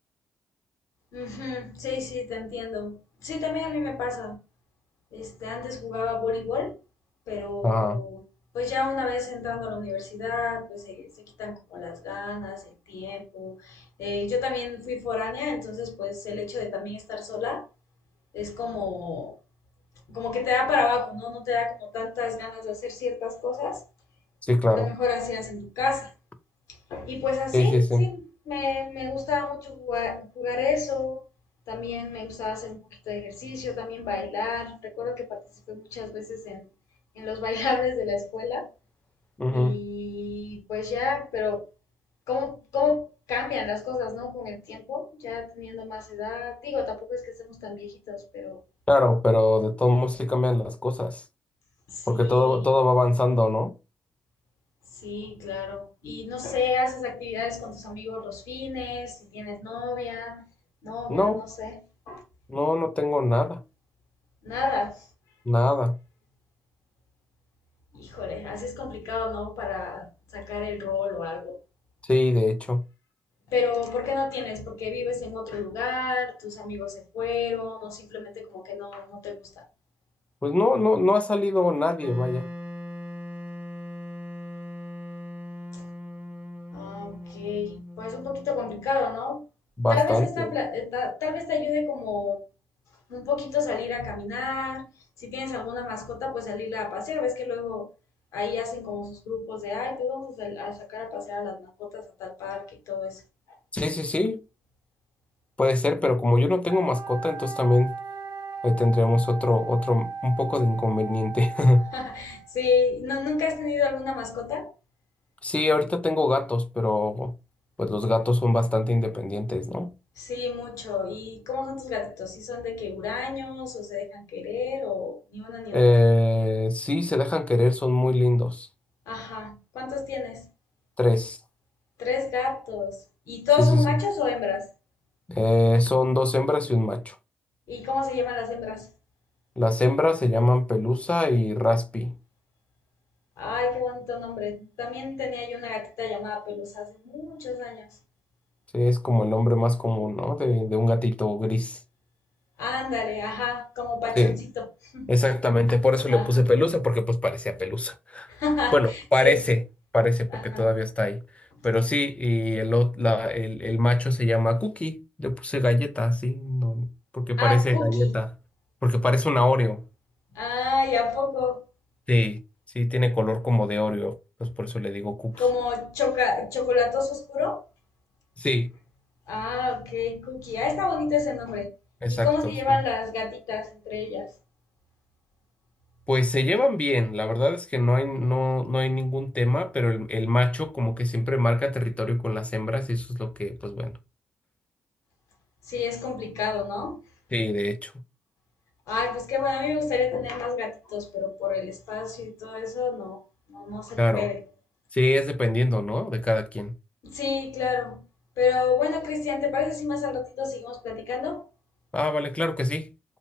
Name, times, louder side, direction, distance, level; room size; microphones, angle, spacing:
voice 1, 1.1-4.4 5.1-6.8 7.3-8.2 8.5-11.1 11.4-17.7 18.3-19.4 20.1-23.8 24.7-26.1 26.9-31.2 31.7-35.4 35.7-36.6 37.2-38.7 39.5-41.7 42.3-48.6 51.9-52.6 55.0-60.5 60.8-61.8 62.1-62.2 64.4-65.1 67.9-70.1 70.3-71.6 73.5-79.7 85.7-85.8 86.7-89.4 89.9-92.4 93.1-94.9 95.2-97.9 98.3-103.2 103.5-103.6 111.9-114.7 120.2-125.8 129.1-130.5 132.0-133.0 133.3-134.7 137.7-138.9 143.4-147.9 152.6-155.1 156.1-156.4 158.3-159.4 160.3-160.7 167.4-168.2 170.3-171.6 175.3-177.6 179.3-181.7 182.1-184.3 195.7-197.0 198.9-203.2 203.5-204.4 207.0-208.0 208.4-211.4, left 5 dB, 70° left, 0.8 m, -30 dB
voice 2, 7.6-8.0 24.5-24.9 27.5-28.1 39.4-39.8 48.9-51.2 52.1-53.7 61.1-61.4 62.5-63.6 65.5-66.0 72.0-72.8 80.4-82.5 89.8-90.5 103.7-104.4 105.6-108.0 108.6-111.9 115.4-117.3 117.8-119.9 125.7-128.7 131.0-131.4 133.6-133.8 135.3-137.2 139.6-142.1 148.7-151.8 154.2-154.4 155.1-158.3 158.7-159.6 159.9-161.2 161.6-166.9 167.1-168.3 168.8-169.8 172.1-172.4 172.7-174.1 174.4-175.3 178.4-178.7 182.0-182.5 186.1-193.9 197.3-197.9 204.0-204.3 204.9-206.7 211.9-212.9, left 2 dB, 25° left, 0.5 m, -23 dB
Wind instrument woodwind instrument, 82.0-89.0, left 1 dB, 30° right, 0.8 m, -39 dB
Wind instrument woodwind instrument 2, 106.6-112.6, right 5 dB, 70° right, 0.6 m, -37 dB
2.6 x 2.1 x 3.1 m
hypercardioid pair, 45°, 6 cm